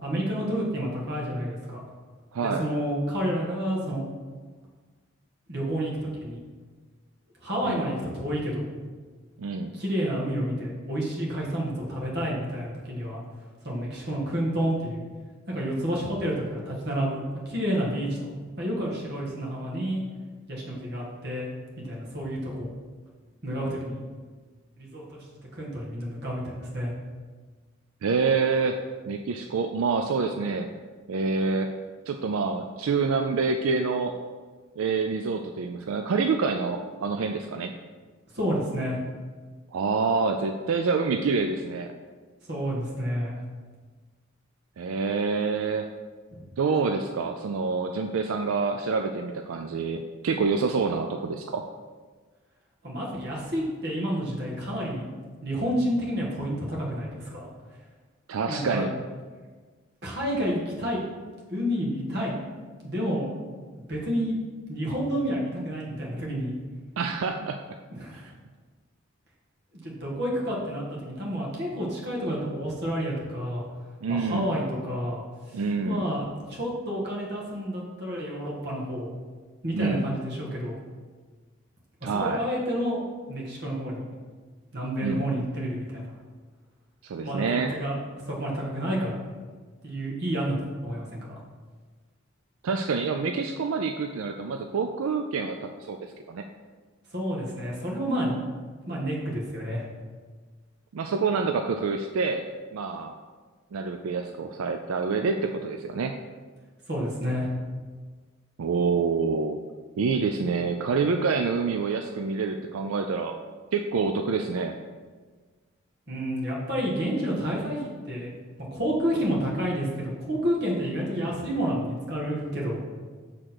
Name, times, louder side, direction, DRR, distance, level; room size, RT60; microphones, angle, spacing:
voice 1, 0.0-1.8 2.4-4.0 5.5-6.4 7.4-8.7 9.7-13.2 13.6-15.0 15.5-18.3 18.6-20.0 20.5-21.5 21.8-22.7 23.4-24.0 24.8-25.2 25.5-26.9 38.3-39.0 42.5-43.4 46.3-46.5 52.8-55.1 55.4-57.5 58.5-58.9 59.3-59.4 60.0-61.0 61.5-62.4 62.8-63.3 63.7-64.4 64.7-66.5 67.9-68.3 69.7-73.6 74.1-79.1 79.6-80.8 82.0-83.0 83.3-84.1 84.7-86.1 87.2-88.0 88.3-89.2 89.8-90.5 90.8-91.2 97.1-98.4 98.9-99.8 106.9-107.5 116.1-118.3 118.6-122.9, equal, 50° right, -4 dB, 1.8 m, -29 dB
voice 2, 2.3-2.7 7.6-7.8 9.4-9.8 28.0-28.8 29.1-30.7 31.1-31.7 32.1-34.2 34.8-37.7 39.7-41.9 44.8-45.9 46.6-51.6 58.3-58.9 67.0-67.6 74.0-74.6 75.5-76.1 79.7-80.1 82.0-82.4 85.0-85.2 87.0-87.8 92.6-96.0 96.3-96.4 100.9-102.4 102.7-103.1 103.7-106.2 108.6-109.6 110.0-113.3 113.7-114.8, right 4 dB, 85° right, 5 dB, 0.4 m, -27 dB
6.5 x 3.8 x 6.1 m, 1.4 s
head